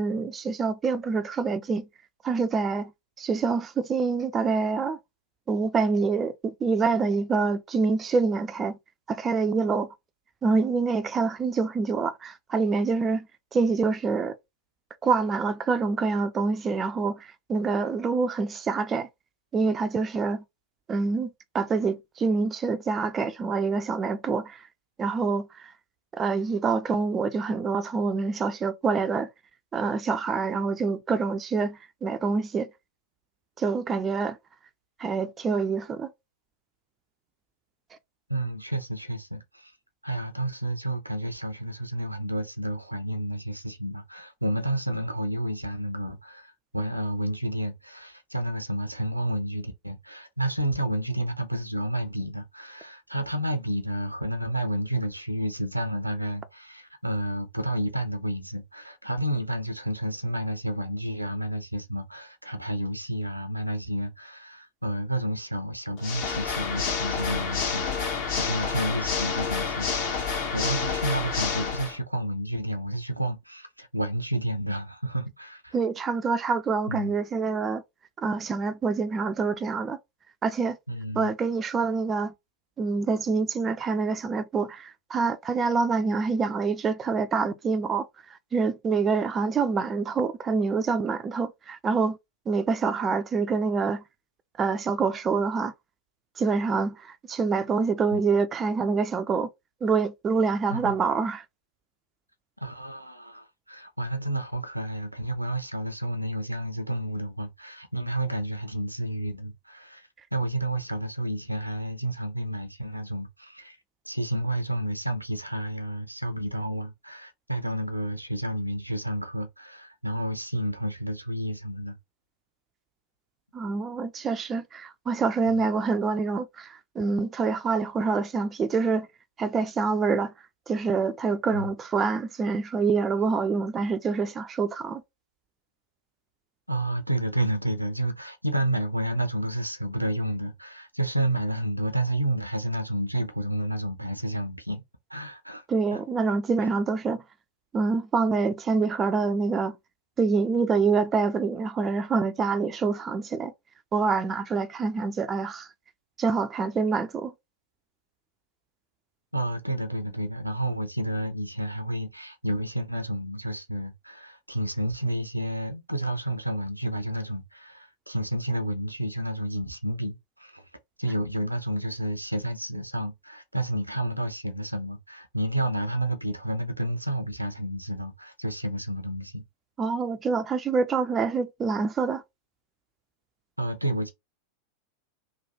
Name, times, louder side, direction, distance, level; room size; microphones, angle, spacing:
voice 1, 0.0-1.9 2.2-2.9 3.2-5.0 5.5-8.8 9.1-9.9 10.4-13.3 13.5-14.4 15.0-19.1 19.5-20.4 20.9-24.7 25.0-25.7 26.1-29.3 29.7-32.7 33.6-34.4 35.0-36.1 75.7-77.8 78.2-80.0 80.4-80.8 81.1-82.3 82.8-92.2 92.5-94.0 94.6-95.7 96.4-99.5 99.8-101.4 123.5-129.1 129.4-130.3 130.7-135.0 145.7-147.2 147.7-149.8 150.2-153.5 153.9-155.7 156.2-157.3 179.8-182.2, right 4 dB, 20° right, 0.3 m, -26 dB
voice 2, 38.3-39.7 40.0-75.7 76.9-77.1 80.9-81.3 98.1-98.2 100.7-101.0 102.6-113.8 114.1-122.0 125.4-125.7 131.5-131.7 136.7-144.8 145.1-145.6 145.9-146.0 159.3-170.6 171.0-179.4 183.6-184.1, right 1 dB, 90° right, 0.5 m, -30 dB
Water / Mechanisms, 66.0-72.0, left 6 dB, 50° left, 1.0 m, -29 dB
3.1 x 2.2 x 2.8 m
figure-of-eight pair, 90°, 0 cm